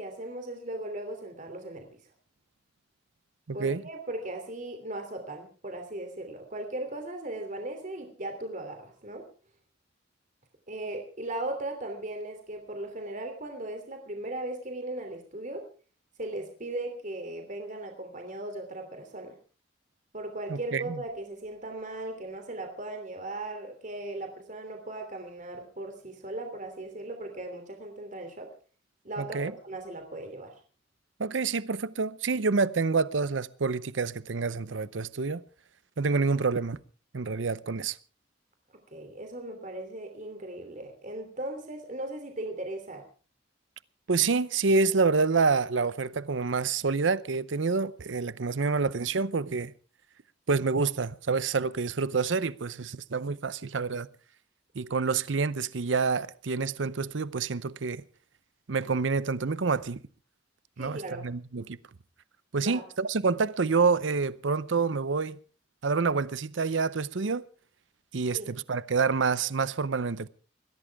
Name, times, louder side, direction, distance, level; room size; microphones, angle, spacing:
voice 1, 0.0-1.9 3.5-9.3 10.7-15.7 16.2-19.4 20.1-28.5 29.0-30.5 38.9-43.0 60.8-61.2 62.6-62.8 68.3-68.5, right 2 dB, 40° right, 3.0 m, -37 dB
voice 2, 3.5-3.8 20.5-20.8 29.2-29.5 31.2-35.4 36.0-36.8 37.1-38.0 44.1-49.7 50.5-54.1 54.8-58.0 58.7-60.0 60.8-61.8 62.5-65.4 65.8-67.4 68.1-70.3, right 4 dB, 70° right, 0.7 m, -27 dB
22.0 x 16.5 x 3.5 m
head